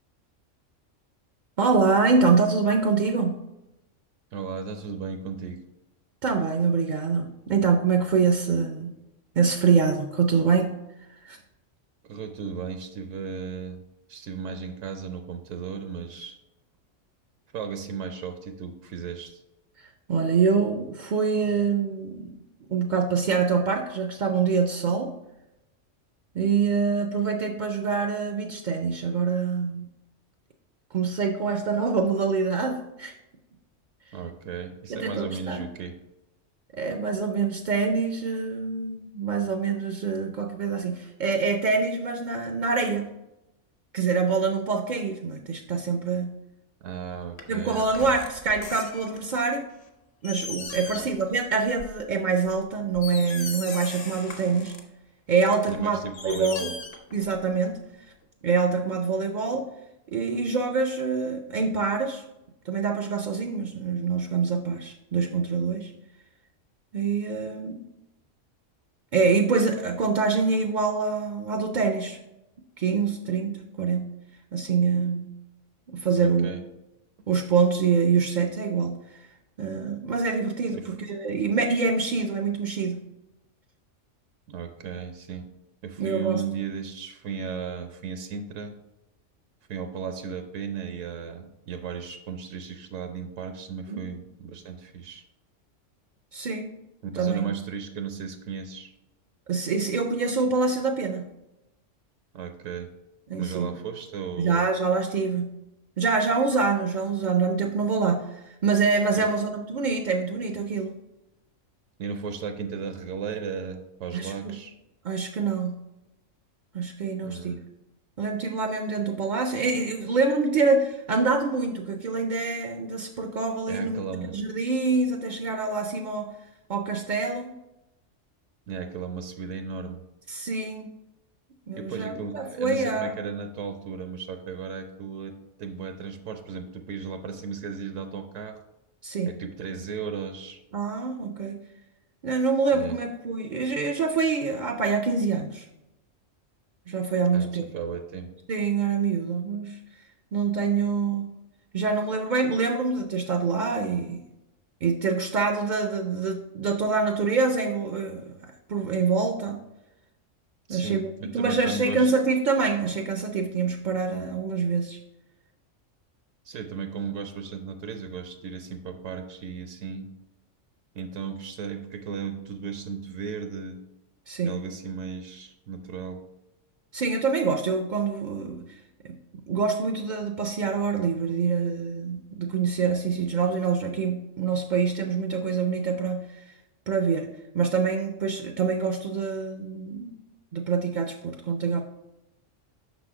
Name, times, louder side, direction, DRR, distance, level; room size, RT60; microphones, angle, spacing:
voice 1, 1.6-3.4 6.2-8.9 9.4-10.8 11.2-11.4 19.8-22.3 22.7-25.1 26.3-29.8 30.9-33.1 34.9-35.7 36.8-43.1 43.9-46.3 47.5-49.7 50.2-54.8 55.3-56.0 56.2-56.7 57.1-57.8 58.4-59.7 60.1-62.2 62.7-65.9 66.9-67.8 69.1-72.2 72.8-74.1 74.5-75.3 75.9-76.5 77.3-79.3 79.6-83.0 86.0-86.4 93.9-94.0 96.3-96.7 97.1-97.4 99.5-101.3 103.3-103.7 104.4-105.5 106.0-110.9 114.1-114.6 115.0-115.8 116.7-117.5 118.2-124.0 124.3-126.3 126.7-127.5 130.3-130.9 131.7-133.1 139.0-139.3 140.7-141.7 142.2-145.7 146.9-147.7 148.5-149.8 150.3-151.3 151.7-154.2 154.8-159.6 160.7-165.0 174.3-174.6 176.9-178.7 179.0-179.2 179.5-186.5 186.9-187.3 187.5-190.1 190.5-191.8, right 5 dB, 60° right, 4 dB, 0.5 m, -25 dB
voice 2, 4.3-5.6 12.0-13.8 14.1-16.4 17.5-19.4 34.1-35.9 46.8-48.1 50.8-51.1 55.7-56.7 76.2-76.6 80.7-80.9 84.5-85.5 85.8-88.8 89.7-95.2 97.0-98.9 102.3-102.9 103.4-104.7 109.1-109.3 112.0-114.8 117.2-117.7 123.7-124.4 128.7-130.0 131.8-138.6 139.2-140.6 142.7-143.0 147.3-148.3 160.7-162.1 166.4-170.1 170.9-173.8 174.4-176.2, right 6 dB, 80° right, 7 dB, 0.9 m, -35 dB
sound 1, 47.4-49.3 49.9-50.0 50.2-51.3 51.6-51.9 52.5-52.6 52.9-54.8 55.3-57.4 57.7-57.8, left 4 dB, 60° left, 1.1 m, -38 dB
6.0 x 4.1 x 4.8 m, 0.93 s
omnidirectional pair, 1.3 m